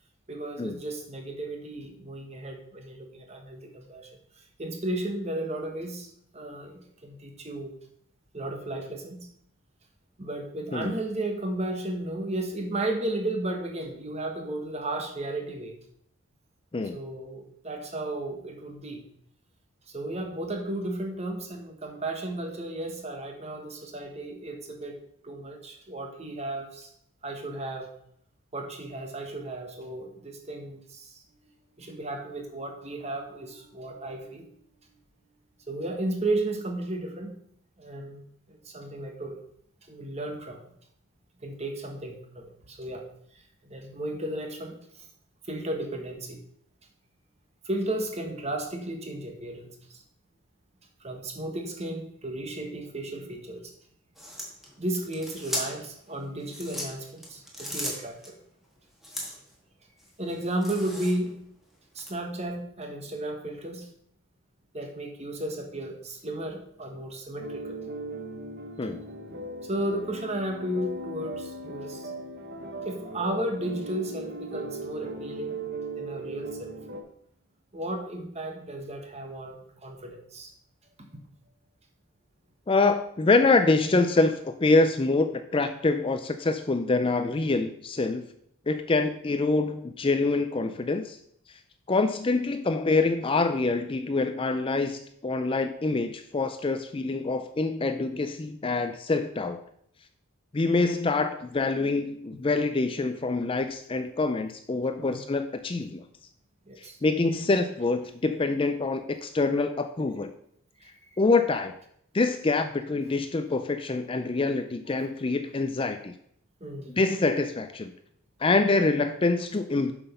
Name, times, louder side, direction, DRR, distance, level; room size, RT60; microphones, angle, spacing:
voice 1, 0.3-4.1 4.6-7.7 8.3-9.3 10.2-15.8 16.9-19.0 19.9-26.9 27.2-27.9 28.5-31.2 31.8-34.5 35.7-37.4 37.8-38.2 38.5-39.4 39.9-40.6 41.4-43.0 43.3-44.8 45.5-46.4 47.6-50.0 51.0-53.7 54.8-58.4 60.2-61.4 61.9-63.9 64.7-67.8 69.6-72.1 72.8-75.6 76.0-76.7 77.7-80.5 105.0-105.2 106.7-107.0 110.8-111.1 116.6-116.9, right 1 dB, 30° right, 3 dB, 1.4 m, -34 dB
sound 1, 54.2-55.9 56.4-58.3 59.0-59.5 60.0-61.4 62.0-62.1, equal, ahead, 1.7 m, -37 dB
sound 2, 67.4-77.0, right 2 dB, 45° right, 1.1 m, -38 dB
voice 2, 82.7-88.3 88.7-91.2 91.9-99.6 100.5-106.0 106.8-110.3 111.2-111.7 112.1-116.1 116.9-117.9 118.4-119.9, left 3 dB, 25° left, 8 dB, 0.4 m, -25 dB
7.6 x 6.0 x 5.5 m, 0.69 s
head